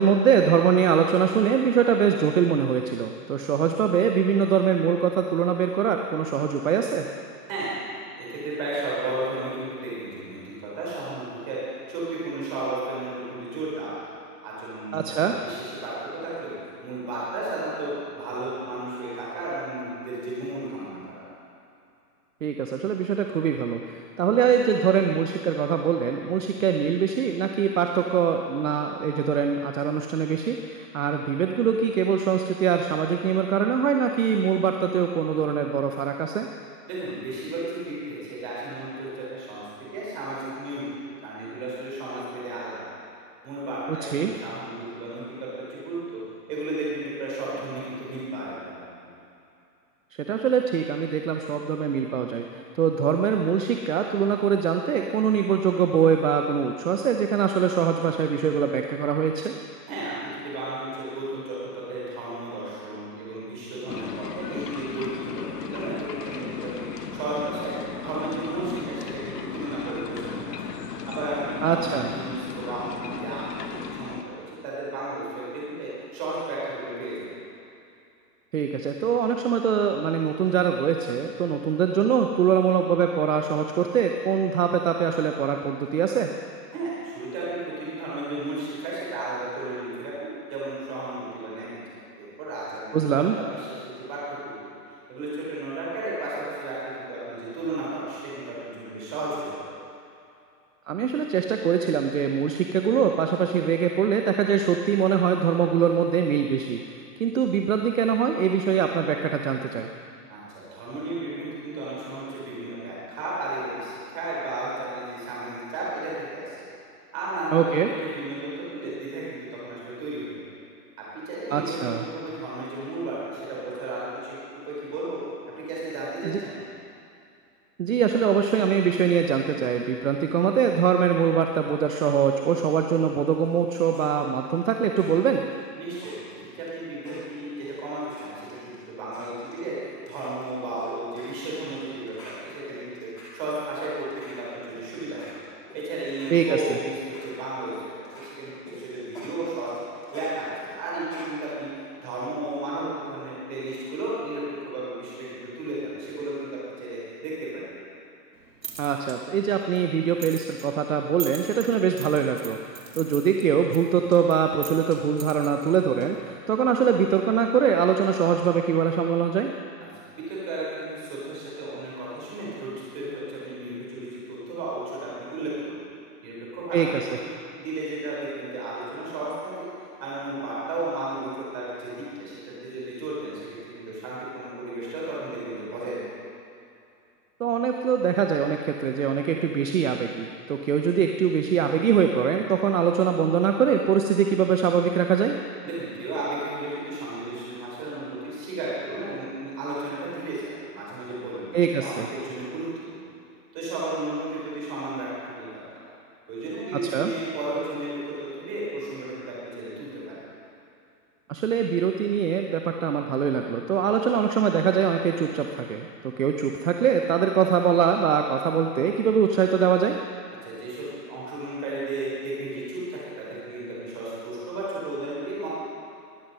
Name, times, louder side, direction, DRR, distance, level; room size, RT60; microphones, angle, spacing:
voice 1, 0.0-7.1 14.9-15.3 22.4-36.5 43.9-44.3 50.2-59.5 71.6-72.1 78.5-86.3 92.9-93.4 100.9-106.8 107.2-109.9 117.5-117.9 121.5-122.0 126.2-126.4 127.8-135.4 146.3-146.8 158.8-169.5 176.7-177.1 187.4-195.4 201.5-202.1 206.8-207.1 211.3-215.9 216.2-220.0, right 8 dB, 50° right, 5 dB, 0.8 m, -23 dB
voice 2, 8.2-11.6 11.9-14.1 14.4-16.5 16.8-21.2 36.9-39.7 39.9-40.8 41.2-42.8 43.4-46.2 46.5-48.9 59.9-66.9 67.1-67.7 68.0-70.5 71.1-77.2 86.7-91.8 92.2-94.7 95.1-99.5 110.3-110.4 110.7-116.6 117.1-117.6 118.0-120.5 121.1-125.2 125.6-126.6 135.8-145.3 145.7-147.7 148.1-149.7 150.1-150.5 150.8-151.7 152.0-157.7 169.8-169.9 170.1-175.8 176.2-179.7 180.0-186.3 195.6-200.4 200.7-201.5 201.8-203.0 203.5-205.6 206.3-210.3 220.4-225.5, right 2 dB, 20° right, -6 dB, 4.2 m, -33 dB
sound 1, 63.9-74.2, left 6 dB, 70° left, 1.3 m, -35 dB
sound 2, 133.4-134.0 134.3-134.6 135.0-135.1 135.5-136.7 137.0-137.2 137.6-138.8 139.1-139.7 140.1-140.8 141.2-141.3 141.7-141.8 142.1-143.8 144.1-145.8 146.1-147.8 148.0-151.6, left 1 dB, 10° left, 1.8 m, -47 dB
sound 3, 158.3-166.4, right 8 dB, 85° right, 2.6 m, -42 dB
20.5 x 7.9 x 5.5 m, 2.5 s
hypercardioid pair, 175°, 49 cm